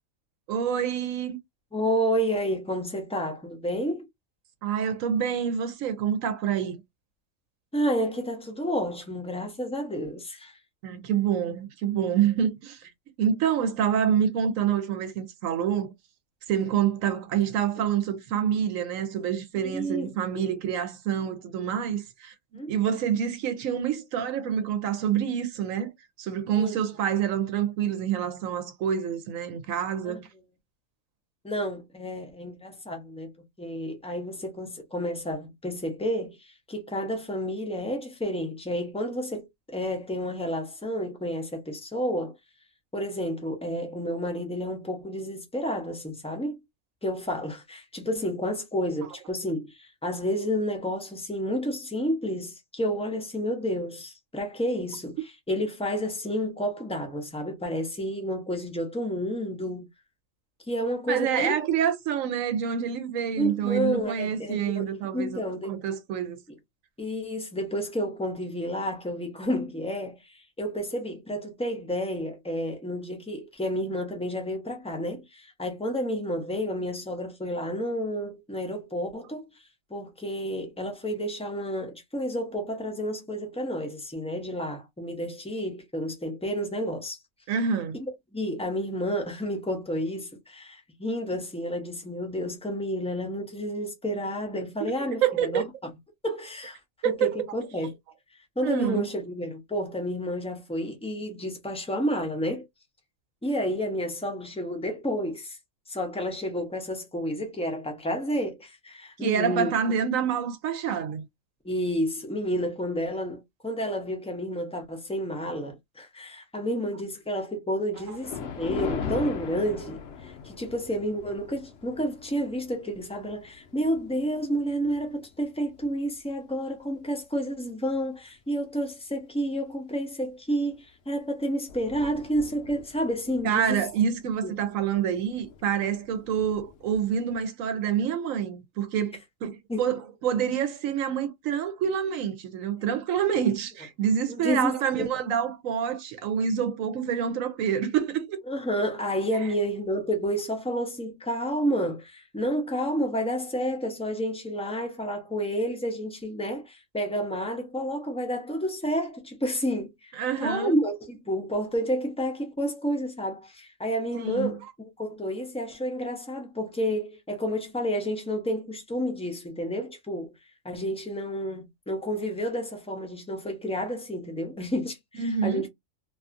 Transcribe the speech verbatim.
Oi! Oi, e aí, como você tá? Tudo bem? Ah, eu tô bem. E você? Como tá por aí? Ai, aqui tá tudo ótimo, graças a Deus. Ah, que bom, que bom. Então, você estava me contando a última vez que a gente se falou, você me contava, a gente estava falando sobre família, né? Sobre as diferenças de Isso. família, e criação e tudo mais. E Uhum. você disse que tinha uma história para me contar sobre isso, né? Sobre como seus Sim. pais eram tranquilos em relação às coisas, né, em casa. Uhum. Não, é, é engraçado, né? Porque aí você cons- começa a perceber que cada família é diferente. Aí quando você é, tem uma relação e conhece a pessoa, por exemplo, é, o meu marido, ele é um pouco desesperado, assim, sabe? Que eu falo, tipo assim, com as coisas, tipo assim, às vezes é um negócio, assim, muito simples, que eu olho assim, meu Deus, pra que isso? Ele faz, assim, um copo d'água, sabe? Parece uma coisa de outro mundo, que é uma Mas coisa é, é a tão... criação, né? De onde ele veio, então ele não Uhum, é, conhece é de ainda, onde... talvez, Então, outras coisas. e isso, depois que eu convivi lá, que eu vi como que é, eu percebi. Para tu ter ideia, é, no dia que, que a minha irmã também já veio para cá, né? Aí quando a minha irmã veio, a minha sogra foi lá no, no aeroporto, porque ela foi deixar uma, tipo um isopor para trazer umas coisas para nós, assim, né? De lá, comidas típicas, uns temperos, negócios. Aham. E a minha irmã me contou isso, rindo assim, ela disse, meu Deus, Camila, ela é muito desesperada. Eu falei, ah, minha filha, é normal. Porque que acontece? Quando a minha irmã Hum. chegou no aeroporto, a minha irmã já foi e despachou a mala, né? E aí a minha sogra chegou depois. Só que ela chegou com essas coisas que era para trazer. Que era para Menina, estar dentro da mala despachada. isso, menina, quando ela, quando ela viu que a minha irmã estava sem mala, a minha irmã disse que ela ficou no desespero tão grande que, tipo assim, a minha irmã nunca, nunca tinha visto aquilo, sabe? Ela, meu Deus, mulher, não era para tu ter feito isso e agora como que as coisas vão? E eu trouxe isso aqui, e eu comprei isso aqui, era para ter me esperado, que não sei o que, sabe? Assim, Cara, desespero. isso que você tá falando aí, parece que eu tô ouvindo uma história da minha mãe, porque po- poderia ser minha mãe tranquilamente, entendeu? Tranquilamente, O desesperada para me desespero. mandar o pote, o isopor com feijão tropeiro. Aham. Aí a minha irmã pegou e só falou assim: calma, não, calma, vai dar certo. É só a gente ir lá e falar com eles, a gente, né, pega a mala e coloca, vai dar tudo certo. Tipo assim, Aham, calma, tipo, o importante é que tá aqui com as coisas, sabe? Aí a minha sim. irmã me contou isso e achou engraçado, porque é como eu te falei, a gente não tem costume disso, entendeu? Tipo, a gente não, não conviveu dessa forma, a gente não foi criada assim, entendeu? A gente. A Uhum. gente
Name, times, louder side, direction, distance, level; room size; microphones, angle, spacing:
voice 1, 0.5-1.4 4.6-6.8 10.8-12.9 13.2-15.9 16.5-22.3 22.7-25.9 26.2-30.3 61.1-66.4 87.5-88.0 95.2-95.7 97.0-97.3 98.6-99.1 109.2-111.2 118.0-118.1 133.4-139.1 139.4-148.4 160.2-160.7 164.2-164.5 175.2-175.6, right 8 dB, 90° right, 1.0 m, -27 dB
voice 2, 1.7-4.1 7.7-10.6 19.6-20.4 22.5-22.7 26.5-26.8 30.0-30.2 31.4-33.3 33.6-42.3 42.9-46.6 47.0-59.9 60.7-61.6 63.4-65.7 67.0-79.5 79.9-87.2 88.3-95.7 96.2-96.8 97.0-97.9 98.6-102.6 103.4-105.6 105.9-109.7 111.6-133.9 134.4-134.5 139.7-139.8 144.3-145.1 148.5-160.1 160.4-164.6 165.0-170.3 170.6-175.7, equal, 10° left, 0.3 m, -30 dB
Thunder, 117.9-126.5 127.0-127.2 127.9-128.0 128.4-128.5 130.6-130.9 131.2-131.3 131.4-137.5, left 6 dB, 65° left, 0.8 m, -40 dB
2.6 x 2.4 x 2.5 m
omnidirectional pair, 1.4 m